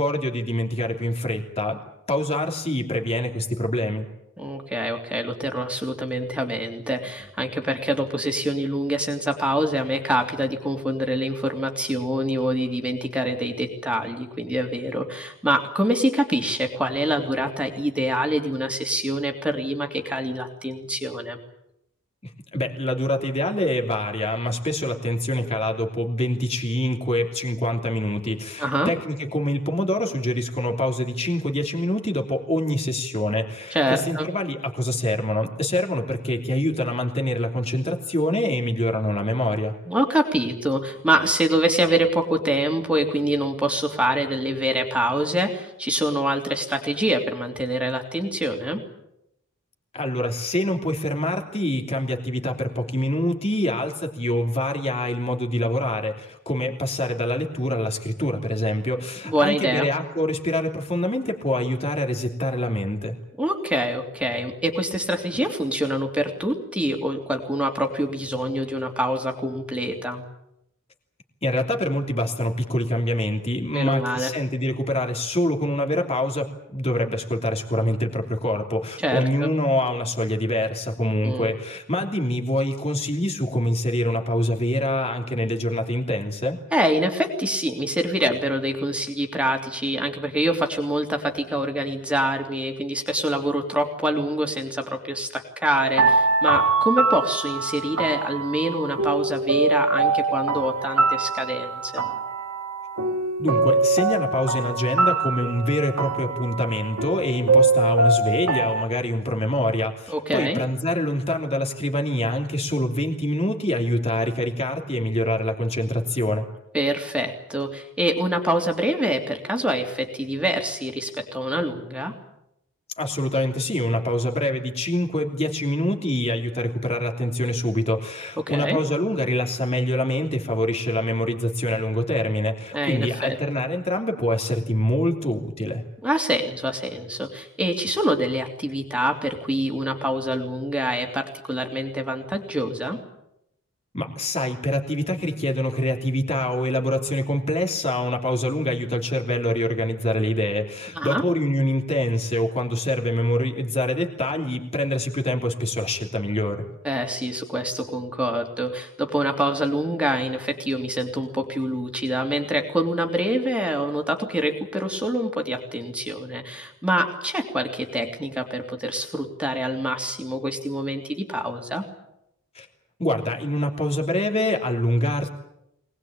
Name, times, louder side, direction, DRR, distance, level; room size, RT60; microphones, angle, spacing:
voice 1, 0.0-1.8 2.1-4.1 22.5-39.7 49.9-63.2 71.4-86.6 103.4-116.5 123.0-135.8 143.9-156.6 172.5-172.7 173.0-175.3, left 1 dB, 30° left, 4 dB, 3.1 m, -25 dB
voice 2, 4.4-21.4 28.6-28.9 33.7-34.3 39.9-48.8 59.3-59.9 63.4-70.2 73.7-74.3 79.0-79.5 81.2-81.5 86.7-102.1 110.1-110.6 116.7-122.1 128.5-128.8 132.7-133.4 136.0-143.0 150.9-151.2 156.8-171.8, equal, 5° right, 3 dB, 3.1 m, -25 dB
sound 1, 95.8-108.8, right 3 dB, 90° right, 2.7 m, -23 dB
23.5 x 20.0 x 8.8 m, 0.81 s
head